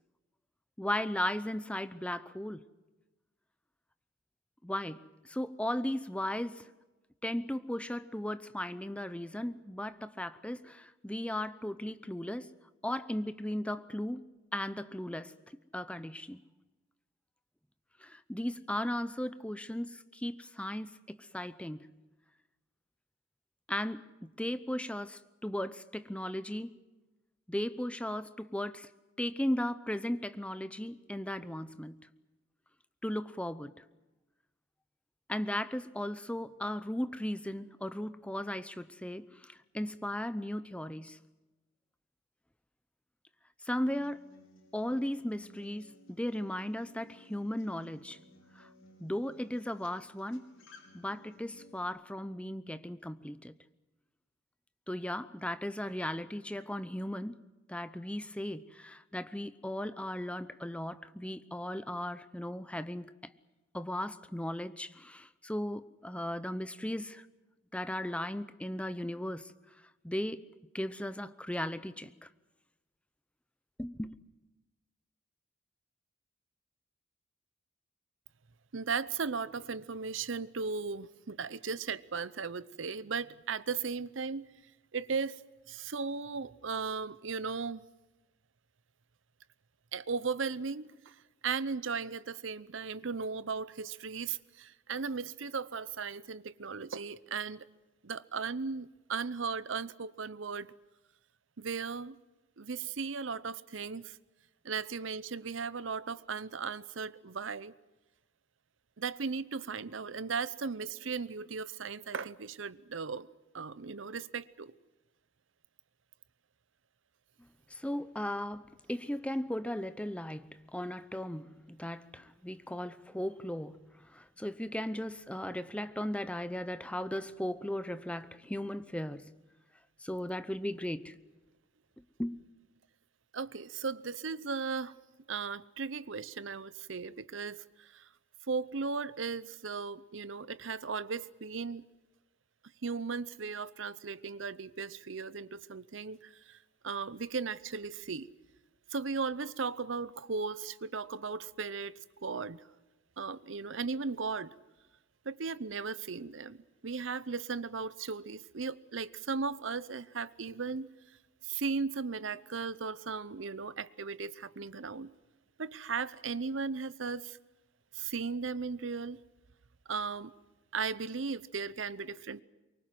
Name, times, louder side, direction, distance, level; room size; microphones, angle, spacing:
voice 1, 0.8-2.6 4.6-6.7 7.2-12.5 12.8-14.2 14.5-16.4 18.0-21.9 23.7-26.7 27.5-28.9 29.2-32.0 33.0-33.8 35.3-41.2 43.6-44.2 44.7-48.2 48.6-48.7 49.0-50.5 50.9-53.6 54.9-57.4 57.7-63.1 63.7-67.3 67.7-69.5 70.0-70.4 70.7-72.3 73.8-74.1 117.7-129.3 130.0-131.2 132.2-132.4, left 1 dB, 5° left, 0.7 m, -36 dB
Acoustic guitar, 43.8-51.8, left 1 dB, 75° left, 5.6 m, -59 dB
voice 2, 78.7-84.5 84.9-85.4 85.7-87.8 89.9-91.2 91.4-97.7 98.0-100.7 101.6-102.2 102.6-104.2 104.6-107.7 109.0-113.3 113.5-114.7 133.3-134.9 135.3-138.1 138.5-141.8 142.8-146.6 146.8-148.3 148.9-151.9 152.2-152.6 153.2-154.5 155.2-160.9 161.4-165.1 165.6-167.4 167.9-169.2 169.9-170.3 170.7-172.4, right 5 dB, 70° right, 0.7 m, -36 dB
24.5 x 23.5 x 7.7 m
head